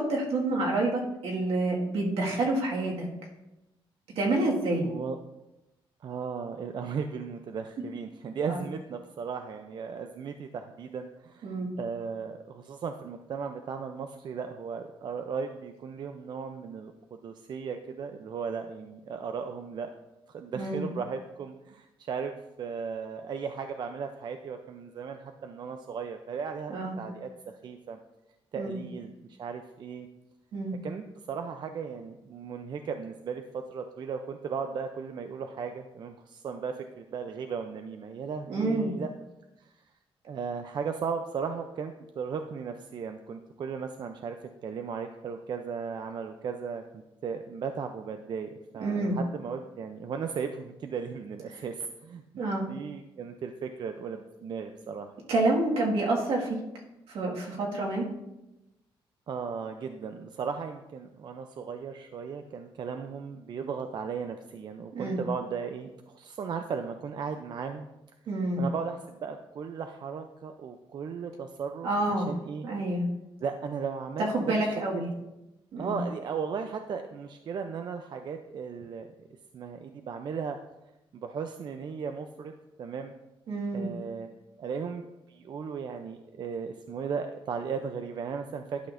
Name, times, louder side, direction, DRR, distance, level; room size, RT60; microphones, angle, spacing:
voice 1, 0.0-3.1 4.2-4.9 8.5-8.6 11.4-11.7 20.6-20.8 26.7-27.0 28.6-28.8 30.5-30.8 38.5-38.9 48.8-49.2 52.4-52.6 55.3-56.6 57.1-58.1 64.9-65.2 68.3-68.7 71.8-72.3 72.6-73.1 74.3-75.1 75.7-76.0 83.5-83.9, right 2 dB, 80° right, -2 dB, 1.8 m, -28 dB
voice 2, 4.8-5.2 6.0-19.9 20.3-22.3 22.6-28.0 28.5-30.1 30.8-39.1 39.6-39.8 40.2-44.4 44.6-55.1 59.3-67.9 68.6-72.7 73.4-75.3 75.8-79.3 79.5-80.6 81.1-82.5 82.8-83.1 83.7-88.8, right 6 dB, 50° right, 6 dB, 0.4 m, -36 dB
11.0 x 6.0 x 2.5 m, 0.95 s
cardioid pair, 130°, 10 cm